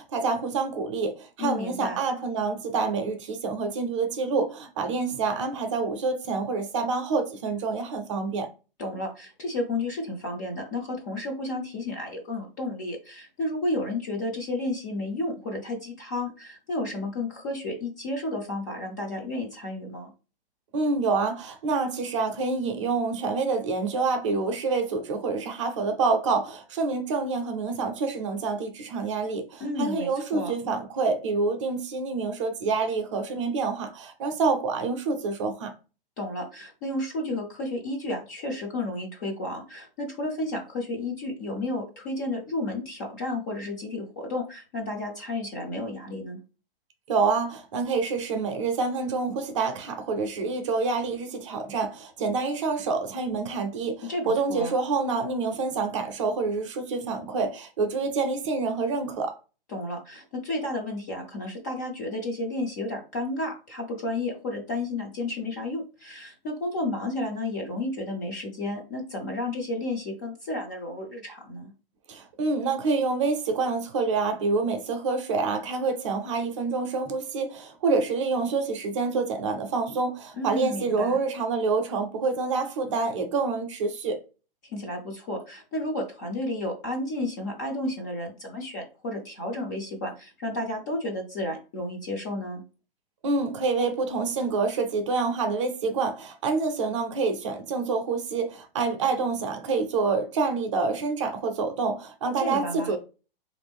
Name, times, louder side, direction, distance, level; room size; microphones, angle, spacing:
voice 1, 0.0-8.5 20.7-35.7 47.1-59.4 72.1-84.2 93.2-103.0, right 4 dB, 35° right, 0.5 m, -27 dB
voice 2, 1.4-2.0 8.8-20.1 29.6-30.5 36.2-46.4 54.1-54.7 59.7-71.7 80.4-81.2 84.6-92.6 102.4-103.0, left 2 dB, 20° left, 0.4 m, -32 dB
3.5 x 2.5 x 3.4 m
hypercardioid pair, 165°, 29 cm